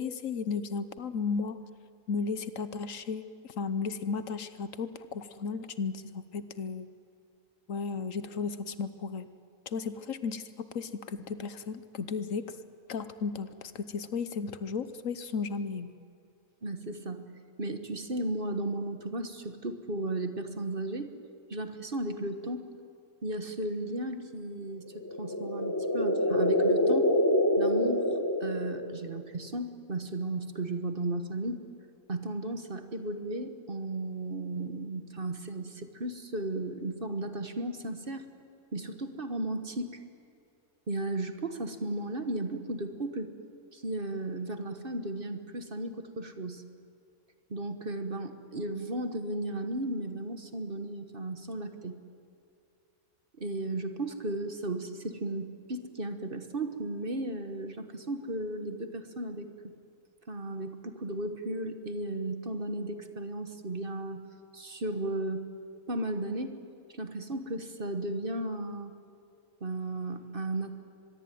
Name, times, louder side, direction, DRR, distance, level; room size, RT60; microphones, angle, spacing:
voice 1, 0.0-1.6 2.1-6.9 7.7-9.3 9.7-12.6 12.9-15.9, left 5 dB, 65° left, 12 dB, 1.3 m, -34 dB
voice 2, 16.6-17.3 17.6-21.1 21.5-22.7 23.2-27.1 27.6-31.6 32.1-38.3 38.7-40.0 40.9-43.3 43.7-46.6 47.5-52.0 53.4-59.5 60.3-64.2 64.5-65.5 65.9-66.6 66.9-68.9 69.6-70.7, right 2 dB, 40° right, 8 dB, 1.5 m, -35 dB
sound 1, 24.9-29.2, left 1 dB, 15° left, 1.4 m, -26 dB
24.0 x 22.0 x 9.4 m, 2.5 s
omnidirectional pair, 1.5 m